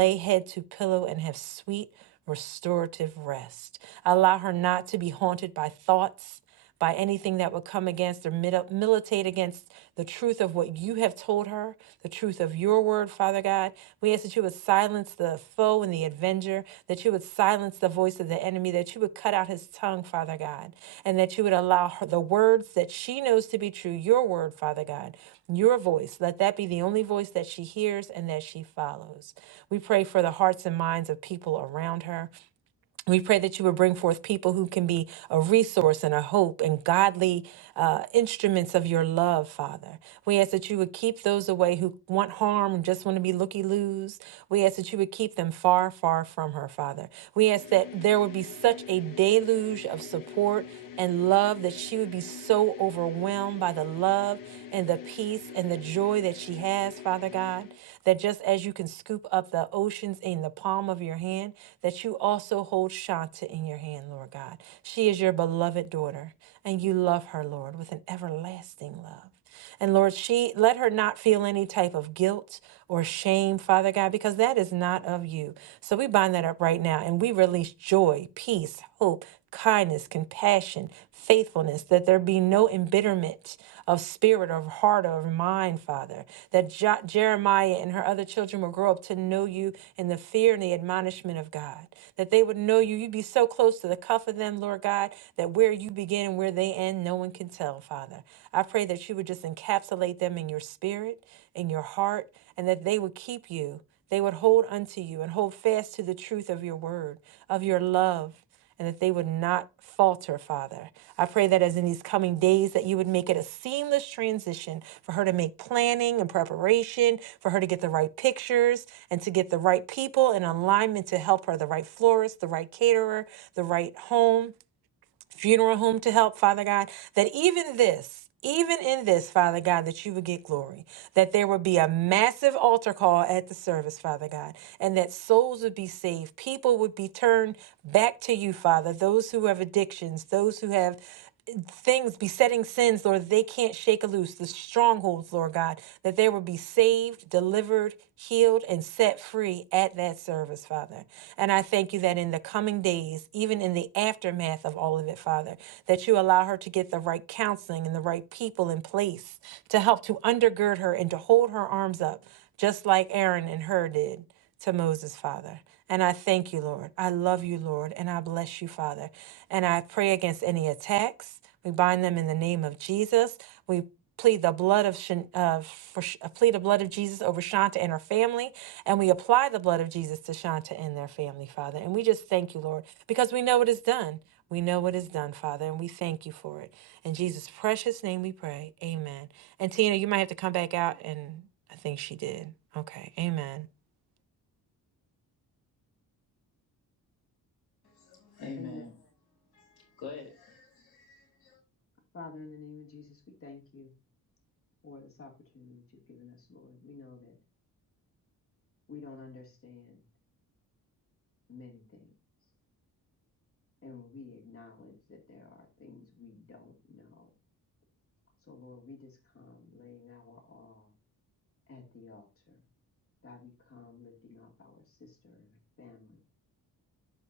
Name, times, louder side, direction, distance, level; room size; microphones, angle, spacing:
voice 1, 0.0-1.9 2.3-3.5 3.8-6.3 6.8-11.7 12.1-32.3 33.1-50.6 51.0-66.3 66.6-69.3 69.5-72.6 72.9-98.2 98.5-101.1 101.6-102.2 102.6-103.8 104.1-107.2 107.5-108.3 108.8-109.6 110.0-110.9 111.2-124.5 125.4-128.1 128.4-147.9 148.2-162.2 162.6-164.2 164.6-165.6 165.9-171.1 171.6-173.9 174.2-182.8 183.1-184.2 184.5-186.7 187.0-189.3 189.6-191.4 191.7-193.7, right 15 dB, 75° right, 0.5 m, -26 dB
sound 1, 47.5-57.8, left 9 dB, 60° left, 0.8 m, -44 dB
voice 2, 197.8-199.0 199.5-201.6, left 4 dB, 75° left, 3.8 m, -45 dB
voice 3, 202.1-203.9 204.8-207.4 208.9-210.0 211.5-212.1 213.8-217.3 218.4-220.9 221.7-222.6 223.2-226.2, left 4 dB, 35° left, 2.6 m, -50 dB
14.0 x 5.0 x 2.7 m
wide cardioid pair, 145°, 38 cm